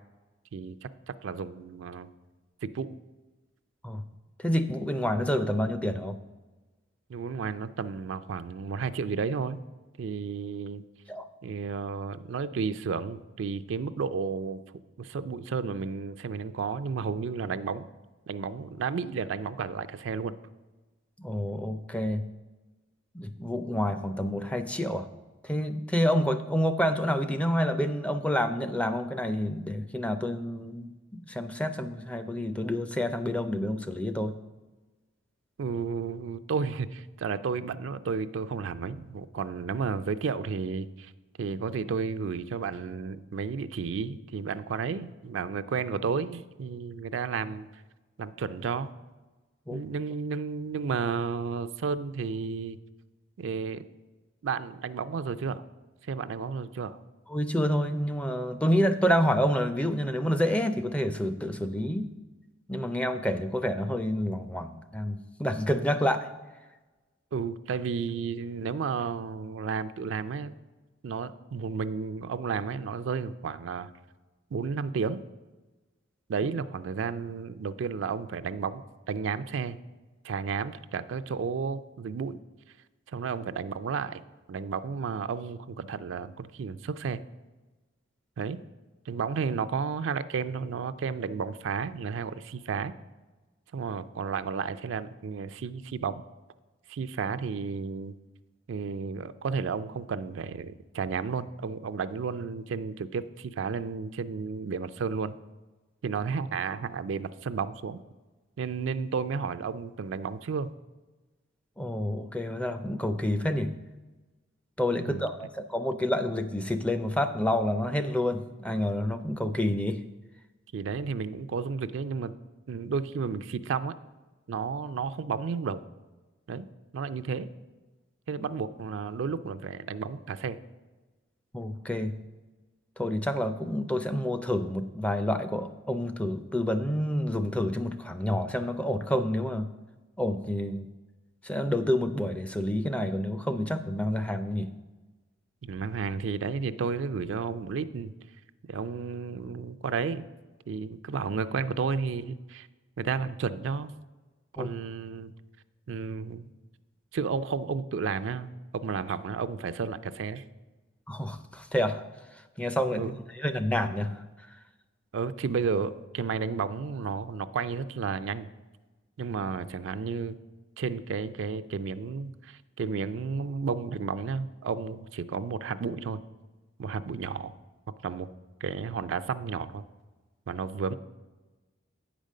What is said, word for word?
thì chắc chắc là dùng uh, dịch vụ. Ờ. Thế dịch vụ bên ngoài nó rơi vào tầm bao nhiêu tiền không? Nhưng bên ngoài nó tầm khoảng một hai triệu gì đấy thôi. Thì, thì uh, nó tùy xưởng, tùy cái mức độ phụ, bụi sơn mà mình xe mình đang có, nhưng mà hầu như là đánh bóng đánh bóng đã bị là đánh bóng cả lại cả xe luôn. Ồ, ok. Dịch vụ ngoài khoảng tầm một hai triệu à? Thế thế ông có ông có quen chỗ nào uy tín không, hay là bên ông có làm nhận làm không? Cái này thì để khi nào tôi xem xét xem, hay có gì tôi đưa xe sang bên ông để bên ông xử lý cho tôi. Ừ, tôi trả lời tôi bận lắm, tôi tôi không làm ấy. Còn nếu mà giới thiệu thì thì có gì tôi gửi cho bạn mấy địa chỉ, thì bạn qua đấy bảo người quen của tôi thì người ta làm làm chuẩn cho. nhưng nhưng nhưng mà sơn thì, thì bạn đánh bóng bao giờ chưa, xe bạn đánh bóng bao giờ chưa? Tôi chưa thôi, nhưng mà tôi nghĩ là tôi đang hỏi ông là ví dụ như là nếu mà nó dễ thì có thể xử tự xử lý, nhưng mà nghe ông kể thì có vẻ nó hơi loằng ngoằng, đang đang cân nhắc lại. Ừ, tại vì nếu mà làm tự làm ấy, nó một mình ông làm ấy nó rơi vào khoảng à, bốn năm tiếng. Đấy là khoảng thời gian đầu tiên là ông phải đánh bóng, đánh nhám xe, chà nhám tất cả các chỗ dính bụi, xong rồi ông phải đánh bóng lại. Đánh bóng mà ông không cẩn thận là có khi còn xước xe. Đấy, đánh bóng thì nó có hai loại kem thôi, nó có kem đánh bóng phá, người ta hay gọi là xi phá, xong rồi còn lại còn lại sẽ là xi xi bóng. Xi phá thì, thì có thể là ông không cần phải chà nhám luôn, ông ông đánh luôn trên, trực tiếp xi phá lên trên bề mặt sơn luôn, thì nó hạ hạ bề mặt sân bóng xuống. Nên nên tôi mới hỏi là ông từng đánh bóng chưa. Ồ, ok, hóa ra là cũng cầu kỳ phết nhỉ. Tôi lại cứ tưởng là sẽ có một cái loại dung dịch gì xịt lên một phát lau là nó hết luôn, ai ngờ là nó cũng cầu kỳ nhỉ. Thì đấy, thì mình cũng có dung dịch đấy, nhưng mà ừ, đôi khi mà mình xịt xong ấy, nó nó không bóng như lúc đầu. Đấy, nó lại như thế. Thế nên bắt buộc là đôi lúc là phải đánh bóng cả xe. Ok, thôi thì chắc là cũng tôi sẽ mua thử một vài loại của ông, thử tư vấn dùng thử cho một khoảng nhỏ xem nó có ổn không. Nếu mà ổn thì sẽ đầu tư một buổi để xử lý cái này, còn nếu không thì chắc phải mang ra hàng nhỉ. Mang hàng thì đấy, thì tôi sẽ gửi cho ông một lít để ông qua đấy, thì cứ bảo người quen của tôi thì người ta làm chuẩn cho. Còn ừm, chứ ông không, ông tự làm nhá, ông mà làm hỏng nhá, ông phải sơn lại cả xe đấy. Ồ, thế à? Nghe xong lại Ừ. thấy hơi nản nản nhỉ. Ừ, thì bây giờ cái máy đánh bóng nó nó quay rất là nhanh, nhưng mà chẳng hạn như trên cái cái cái miếng cái miếng bông đánh bóng nhá, ông chỉ có một hạt bụi thôi, một hạt bụi nhỏ, hoặc là một cái hòn đá dăm nhỏ thôi mà nó vướng,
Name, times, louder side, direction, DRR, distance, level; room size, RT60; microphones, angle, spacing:
voice 1, 0.5-2.1 2.6-3.0 7.1-9.6 10.0-10.8 11.4-14.6 15.0-17.9 18.3-20.3 35.6-41.1 41.4-47.7 48.2-48.9 49.7-52.8 53.4-53.9 54.4-55.6 56.1-57.0 67.3-70.5 71.0-73.9 74.5-75.2 76.3-79.8 80.2-82.4 83.1-84.2 84.5-87.2 88.4-88.6 89.1-92.9 93.7-96.2 96.9-98.2 98.7-105.3 106.0-108.0 108.6-110.7 115.0-115.2 120.7-122.3 122.7-123.9 124.5-125.8 126.5-126.7 126.9-127.5 128.3-130.6 145.6-148.1 148.7-150.3 150.7-152.7 153.0-153.9 154.6-155.3 155.9-156.5 157.1-160.4 162.9-163.2 165.1-168.5 169.2-170.4 170.8-176.2 176.8-177.5 178.0-178.3 178.6-179.8 180.5-180.9, right 5 dB, 75° right, 11 dB, 0.4 m, -32 dB
voice 2, 4.4-6.2 11.1-11.3 21.2-22.3 23.1-25.1 25.4-34.4 49.7-49.8 57.3-62.1 62.7-66.3 111.8-113.7 114.8-120.0 131.5-132.1 133.0-139.7 140.2-140.9 141.4-144.7 154.6-154.7 161.1-162.0 162.6-164.2, equal, 5° left, 9 dB, 0.4 m, -28 dB
8.6 x 5.1 x 6.5 m, 1.2 s
head